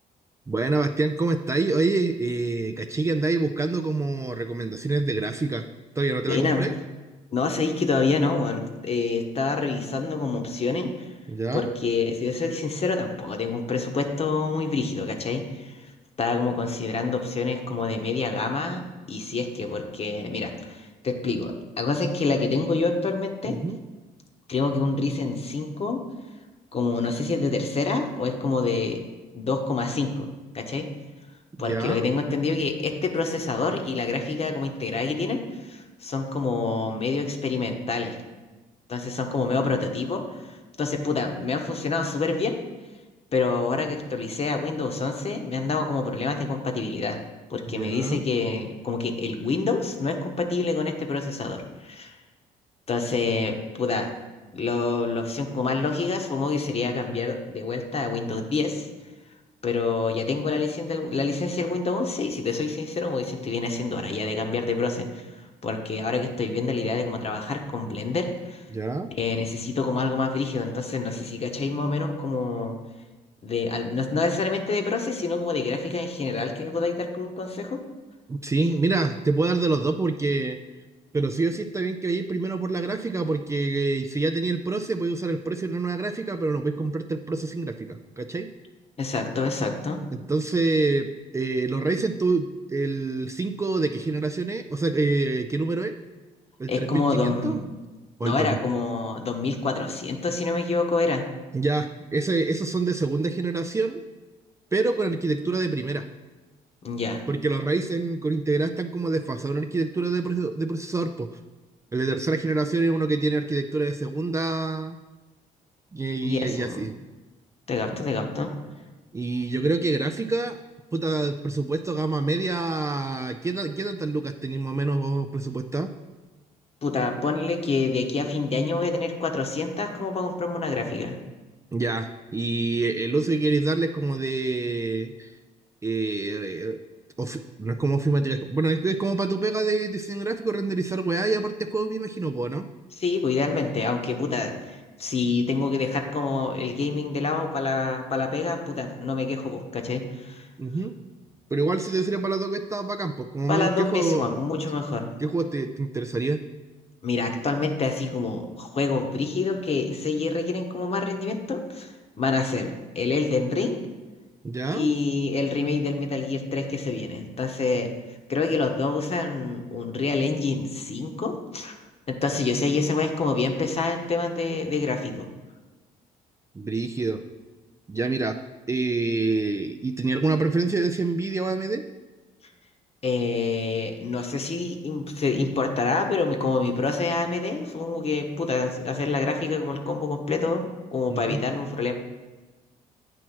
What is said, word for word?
Bueno, Bastián, ¿cómo estáis? Oye, eh, caché que andáis buscando como recomendaciones de gráfica. ¿Todavía no te la Buena, compré? weón. No, sabéis que todavía no, weón. Eh, estaba revisando como opciones, ¿Ya? porque si yo soy sincero, tampoco tengo un presupuesto muy brígido, ¿cachai? Estaba como considerando opciones como de media gama, y si es que, porque, mira, te explico. La cosa es que la que tengo yo actualmente, Ujú. creo que un Ryzen cinco, como no sé si es de tercera o es como de dos coma cinco, ¿cachai? Porque lo que ¿Ya? tengo entendido es que este procesador y la gráfica como integrada que tienen son como medio experimentales. Entonces son como medio prototipos. Entonces, puta, me han funcionado súper bien. Pero ahora que actualicé a Windows once me han dado como problemas de compatibilidad. Porque me ¿Ya? dice que como que el Windows no es compatible con este procesador. Entonces, puta, lo, la opción como más lógica supongo que sería cambiar de vuelta a Windows diez. Pero ya tengo la licencia, la licencia de Windows once y si te soy sincero, me estoy bien haciendo ahora ya de cambiar de proceso. Porque ahora que estoy viendo la idea de cómo trabajar con Blender, ¿Ya? eh, necesito como algo más brígido. Entonces no sé si cacháis más o menos como de, al- no, no necesariamente de proceso, sino como de gráfica en general que me podáis dar como un consejo. Sí, mira, te puedo dar de los dos porque... Pero sí o sí está bien que vayáis primero por la gráfica porque eh, si ya tenía el Proce, puedes usar el Proce en una nueva gráfica, pero no puedes comprarte el Proce sin gráfica, ¿cachai? Exacto, exacto. Entonces, eh, los Ryzen, tú, el cinco ¿de qué generación es? O sea, eh, ¿qué número es? ¿El Es tres mil como dos, quinientos o el no, dos era mil? como dos mil cuatrocientos si no me equivoco era. Ya, ese- esos son de segunda generación, pero con arquitectura de primera. Ya, Porque los Ryzen con Integra están como desfasados en arquitectura de, proce- de procesador, po. El de tercera generación es uno que tiene arquitectura de segunda y, y y, y eso. así. Te capto, te capto. Y yo creo que gráfica, puta, presupuesto gama media, ¿qué, ta- qué tantas lucas tenéis más o menos presupuestadas? Puta, ponle que de aquí a fin de año voy a tener cuatrocientas como para comprarme una gráfica. Ya, y el uso que queréis darle es como de... eh, ofi- no es como ofimática, bueno, es, es como para tu pega de diseño gráfico, renderizar weá y aparte juegos, me imagino, po, ¿no? Sí, pues idealmente, aunque puta, si tengo que dejar como el gaming de lado para la, pa la pega, puta, no me quejo, pues, ¿cachai? Ujú. Pero igual si te sirve para la toque está bacán, pues, como Para más, las ¿qué dos me suman, juego, mucho qué mejor. juego te, te interesaría? Mira, actualmente así como juegos brígidos que sé que requieren como más rendimiento, van a ser el Elden Ring ¿Ya? y el remake del Metal Gear tres que se viene. Entonces, creo que los dos usan un Real Engine cinco. Entonces, yo sé que ese weón es como bien pesado en temas de, de gráfico. Brígido. Ya mira, eh, ¿y tenía alguna preferencia de si Nvidia o A M D? Eh, no sé si im- se importará, pero mi- como mi proceso es A M D, supongo que puta, hacer la gráfica con el combo completo como para evitar un problema.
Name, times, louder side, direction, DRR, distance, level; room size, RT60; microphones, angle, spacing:
voice 1, 0.5-5.6 6.0-6.7 11.3-11.7 23.5-23.8 31.5-32.1 47.7-48.3 68.7-69.1 78.3-80.6 81.1-88.5 90.1-95.9 96.6-97.6 98.2-98.6 101.5-104.0 104.7-106.1 107.3-111.3 111.9-115.0 115.9-116.9 119.1-120.6 120.9-125.9 131.7-135.3 135.8-136.8 137.2-142.7 150.6-151.0 151.5-154.4 155.2-156.4 164.4-164.9 176.6-177.2 177.9-178.4 178.7-181.8 191.1-191.4, right 3 dB, 20° right, 7 dB, 0.4 m, -26 dB
voice 2, 6.3-6.7 7.3-11.1 11.5-15.9 16.2-23.6 24.5-26.0 26.7-29.0 29.3-30.3 30.5-30.9 31.6-38.2 38.9-42.6 43.3-47.2 47.5-52.1 52.9-54.1 54.5-58.9 59.6-68.6 69.1-72.8 73.4-77.8 89.0-90.0 96.7-97.7 98.2-101.2 106.8-107.2 116.2-116.8 117.7-118.5 126.8-131.2 143.0-150.5 153.5-155.1 157.0-163.8 164.7-167.9 168.3-171.8 172.1-175.3 183.0-191.9, left 4 dB, 40° left, 4 dB, 1.0 m, -27 dB
8.7 x 3.0 x 6.2 m, 1.2 s
supercardioid pair, 75°, 16 cm